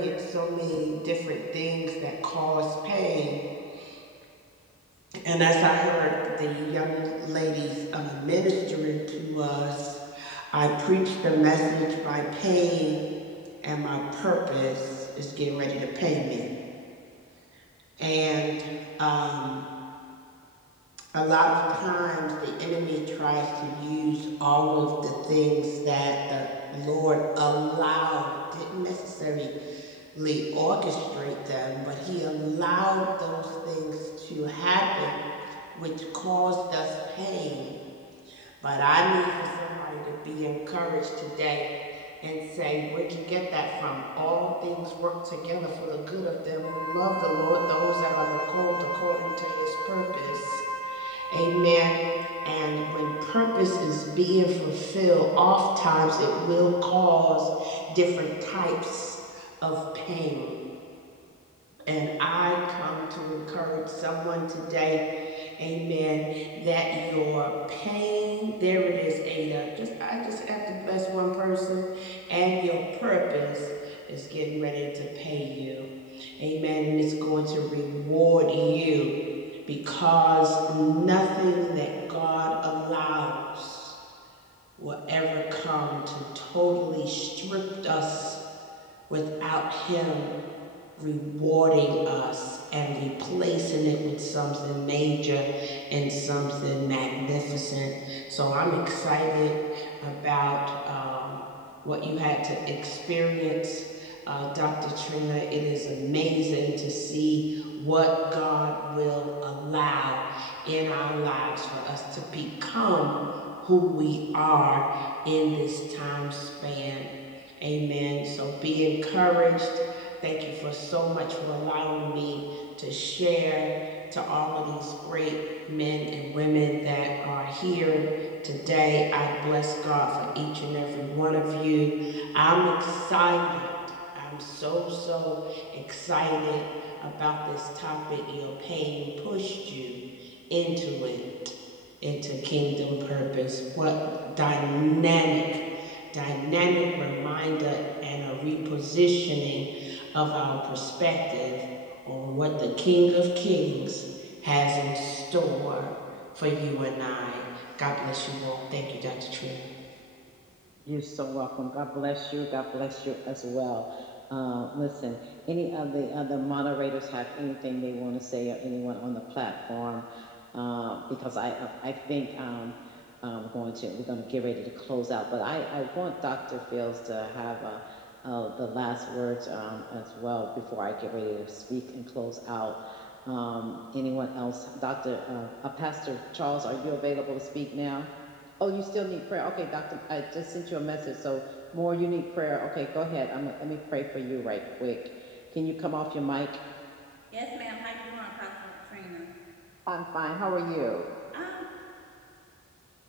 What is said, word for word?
It's so many different things that cause pain. And as I heard the young ladies uh, ministering to us, I preached the message, my pain and my purpose is getting ready to pay me. And um, a lot of times the enemy tries to use all of the things that the Lord allowed, didn't necessarily orchestrate them, but he allowed those things to happen, which caused us pain. But I need for somebody to be encouraged today and say, where'd you get that from? All things work together for the good of them who love the Lord, those that are the called according to his purpose. Amen. And when purpose is being fulfilled, oftentimes it will cause different types of pain. And I come to encourage someone today, amen, that your pain, there it is, Ada. Just, I just have to bless one person, and your purpose is getting ready to pay you. Amen. And it's going to reward you, because nothing that God allows will ever come to totally strip us without him rewarding us and replacing it with something major and something magnificent. So I'm excited about um, what you had to experience, uh, Doctor Trina. It is amazing to see what God will allow in our lives for us to become who we are in this time span. Amen. So be encouraged. Thank you for so much for allowing me to share to all of these great men and women that are here today. I bless God for each and every one of you. I'm excited. I'm so, so excited about this topic. Your pain pushed you into it, into kingdom purpose. What dynamic dynamic reminder and a repositioning of our perspective on what the King of Kings has in store for you and I. God bless you all. Thank you, Doctor Trina. You're so welcome. God bless you. God bless you as well. Uh, listen, any of the other moderators have anything they want to say, or anyone on the platform? Uh, because I, I think um, I'm going to, we're going to get ready to close out. But I, I want Doctor Fields to have uh, uh, the last words um, as well before I get ready to speak and close out. Um, anyone else? Doctor Uh, uh, Pastor Charles, are you available to speak now? Oh, you still need prayer? Okay, Doctor, I just sent you a message. So more, you need prayer. Okay, go ahead. I'm, let me pray for you right quick. Can you come off your mic? Yes, ma'am. How you doing, Pastor Trina? I'm fine. How are you? Um,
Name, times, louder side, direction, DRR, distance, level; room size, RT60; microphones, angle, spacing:
voice 1, 0.0-3.4 3.8-4.0 5.2-13.0 13.6-16.5 18.0-18.7 19.0-19.6 21.1-35.2 35.8-37.7 38.3-41.7 42.2-50.6 50.9-60.6 61.9-75.9 76.1-79.1 79.7-83.9 84.8-88.4 89.1-90.3 91.0-101.4 101.8-117.1 117.6-125.3 125.7-133.7 134.2-141.2 142.0-145.4 145.8-151.6 152.1-154.0 154.4-155.9 156.4-159.7, right 1 dB, 70° right, -1 dB, 1.9 m, -27 dB
Wind instrument woodwind instrument, 46.6-54.0, right 1 dB, 30° left, 1.3 m, -33 dB
voice 2, 160.9-188.1 188.6-196.5 199.9-201.1, right 1 dB, 20° right, 3 dB, 0.4 m, -33 dB
voice 3, 197.3-199.3 201.3-201.7, right 1 dB, 55° right, 0 dB, 1.0 m, -39 dB
21.0 x 11.0 x 3.1 m, 2.6 s
head